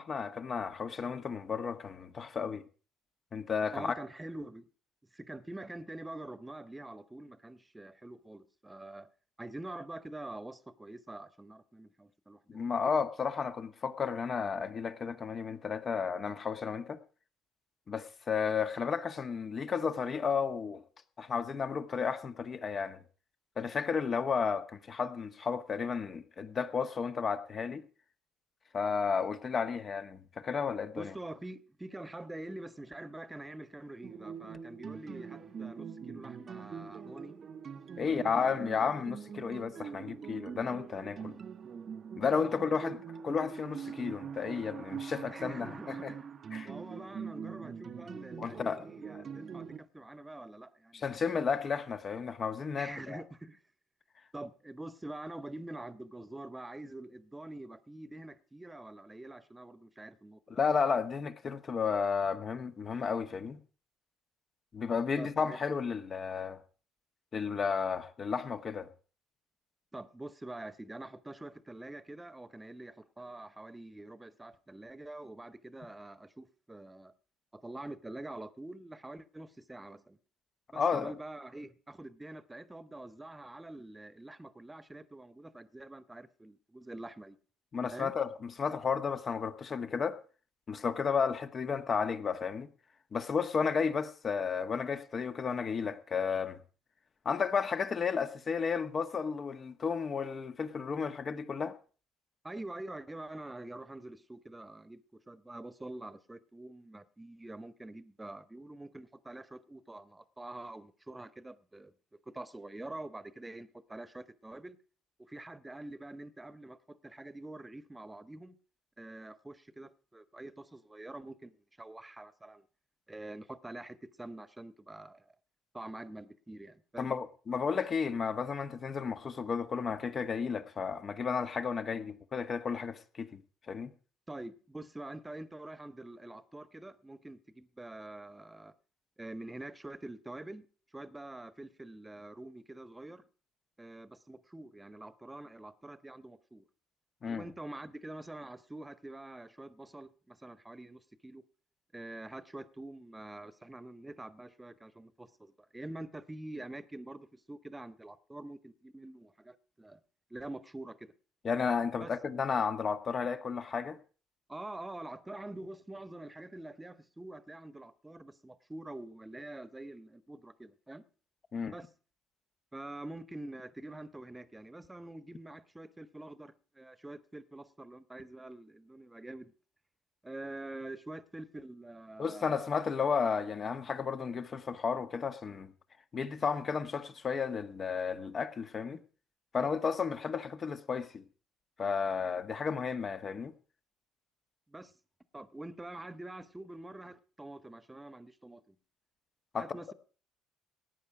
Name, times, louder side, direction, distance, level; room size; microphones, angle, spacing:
voice 1, 0.0-2.6 3.3-3.9 12.5-17.0 17.9-20.8 21.2-23.0 23.6-27.8 28.7-31.1 38.0-41.4 42.2-43.0 43.2-46.1 46.5-46.7 48.4-48.8 50.9-53.2 60.5-63.6 64.7-66.6 67.3-68.9 80.7-81.1 87.7-90.2 90.7-92.7 93.1-96.6 97.2-101.7 127.0-133.4 133.7-133.9 147.2-147.4 161.4-164.0 171.5-171.7 182.2-185.7 186.1-189.0 189.5-191.2 191.8-193.5 199.5-199.7, left 6 dB, 40° left, 1.4 m, -33 dB
voice 2, 3.7-4.7 5.1-9.1 9.4-12.9 30.9-37.3 38.0-38.8 42.4-43.0 44.5-44.6 45.3-46.3 46.6-51.1 51.4-51.5 52.8-53.6 54.3-60.6 65.2-65.6 69.9-77.1 77.5-80.2 80.7-87.4 87.9-88.1 102.4-114.8 115.3-118.5 119.0-122.7 123.1-125.3 125.7-127.1 134.3-138.7 139.2-140.7 140.9-143.2 143.8-146.6 147.3-151.4 151.9-160.0 160.3-161.1 162.0-162.1 164.5-171.0 171.7-171.9 172.7-179.5 180.2-182.7 194.7-194.9 195.3-198.7 199.6-199.9, right 2 dB, 15° right, 1.3 m, -46 dB
sound 1, 34.0-49.8, right 7 dB, 45° right, 0.9 m, -43 dB
18.0 x 9.5 x 5.0 m
hypercardioid pair, 55°, 0 cm